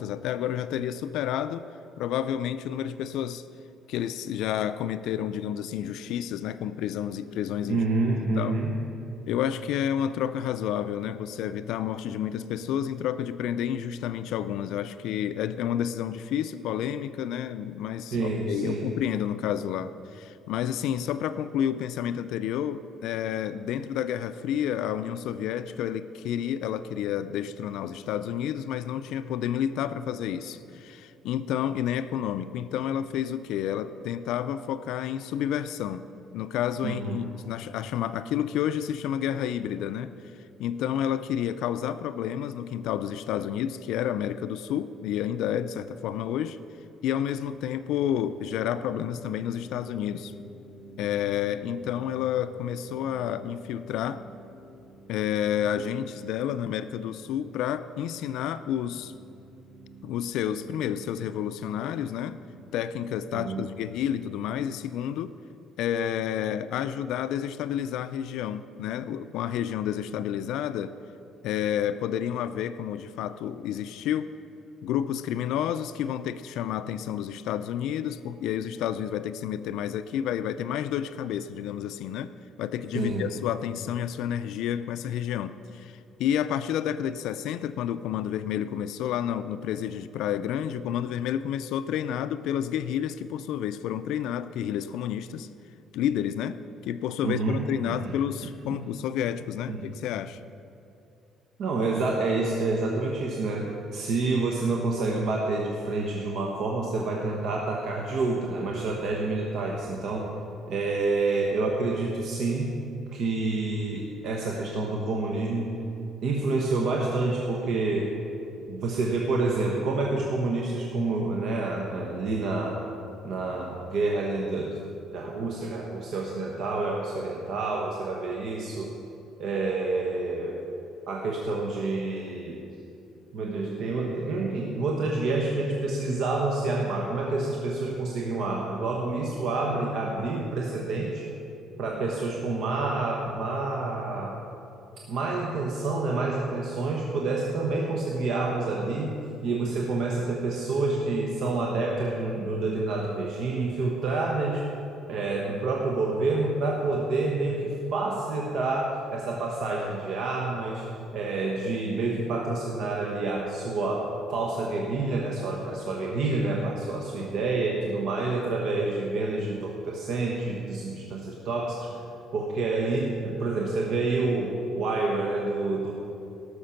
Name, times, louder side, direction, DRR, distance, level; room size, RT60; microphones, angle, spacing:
voice 1, 0.0-1.7 2.0-3.5 3.9-7.8 8.3-8.6 9.3-36.0 36.3-40.3 40.6-46.6 47.0-50.3 51.0-54.2 55.1-59.1 60.0-62.4 62.7-65.3 65.8-70.9 71.4-74.3 74.8-82.3 82.6-95.5 95.9-100.4, left 10 dB, 75° left, 12 dB, 0.4 m, -30 dB
voice 2, 7.7-8.8 18.1-18.9 36.8-37.3 63.3-63.7 82.9-83.3 97.2-98.1 98.7-98.9 99.7-99.9 101.6-110.3 110.7-112.8 113.1-115.7 116.2-118.1 118.7-122.8 123.2-124.8 125.1-128.9 129.4-130.6 131.1-132.6 133.3-141.3 141.8-144.4 145.0-149.2 149.4-154.6 155.1-160.9 161.1-171.9 172.3-175.9, right 3 dB, 55° right, -1 dB, 1.2 m, -28 dB
sound 1, 46.8-64.4, right 2 dB, 15° right, 2.0 m, -51 dB
18.0 x 6.6 x 5.8 m, 2.7 s
cardioid pair, 160°, 0 cm